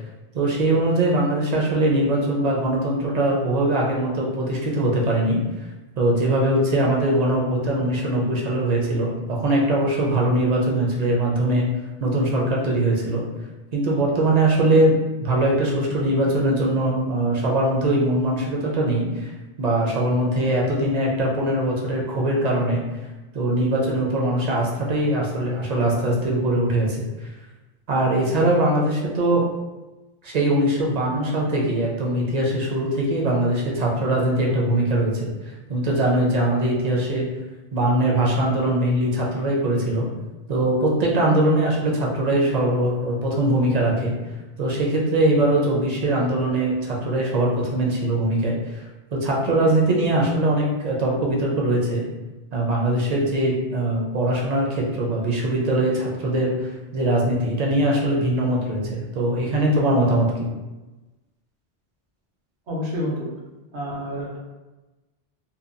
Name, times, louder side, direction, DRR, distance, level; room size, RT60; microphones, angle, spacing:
voice 1, 0.3-5.4 6.0-11.7 12.0-13.2 13.7-19.3 19.6-22.8 23.3-27.0 27.9-29.4 30.2-37.3 37.7-40.1 40.5-44.1 44.6-48.5 49.1-52.0 52.5-60.3, right 1 dB, 50° right, -2 dB, 0.6 m, -21 dB
voice 2, 62.7-63.3 63.7-64.4, left 1 dB, 85° right, -4 dB, 1.0 m, -28 dB
2.8 x 2.2 x 2.5 m, 1.1 s
omnidirectional pair, 1.1 m